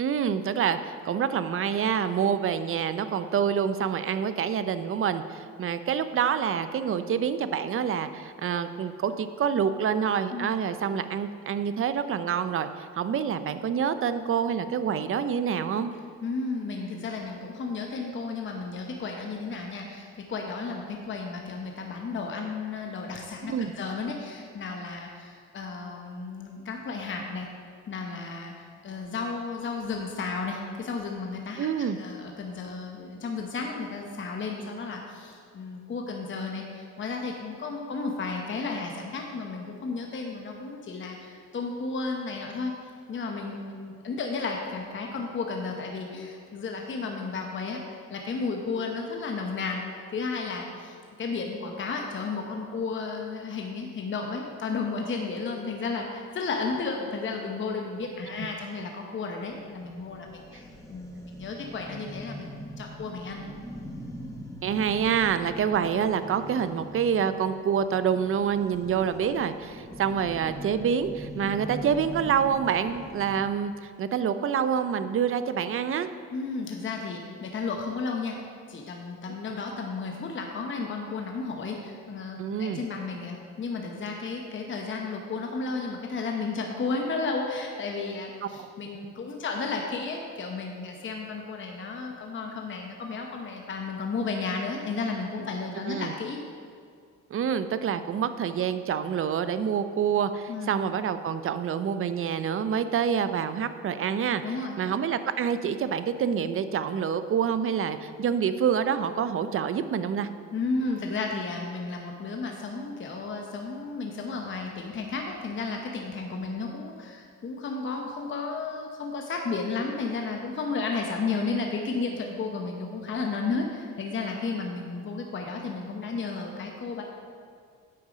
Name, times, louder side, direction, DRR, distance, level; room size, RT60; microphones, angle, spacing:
voice 1, 0.0-15.9 23.5-23.7 31.6-32.0 64.6-76.1 82.4-82.8 88.4-88.5 95.9-96.1 97.3-104.4 104.8-110.3, right 7 dB, 45° right, 11 dB, 0.5 m, -27 dB
voice 2, 16.2-27.5 27.9-42.7 43.1-63.4 76.3-78.4 78.7-96.4 100.5-100.7 104.4-104.8 110.5-127.0, left 4 dB, 40° left, 2 dB, 0.9 m, -33 dB
sound 1, 59.5-73.5, equal, 10° left, 1.1 m, -42 dB
8.5 x 5.4 x 5.0 m, 2.1 s
cardioid pair, 90°, 30 cm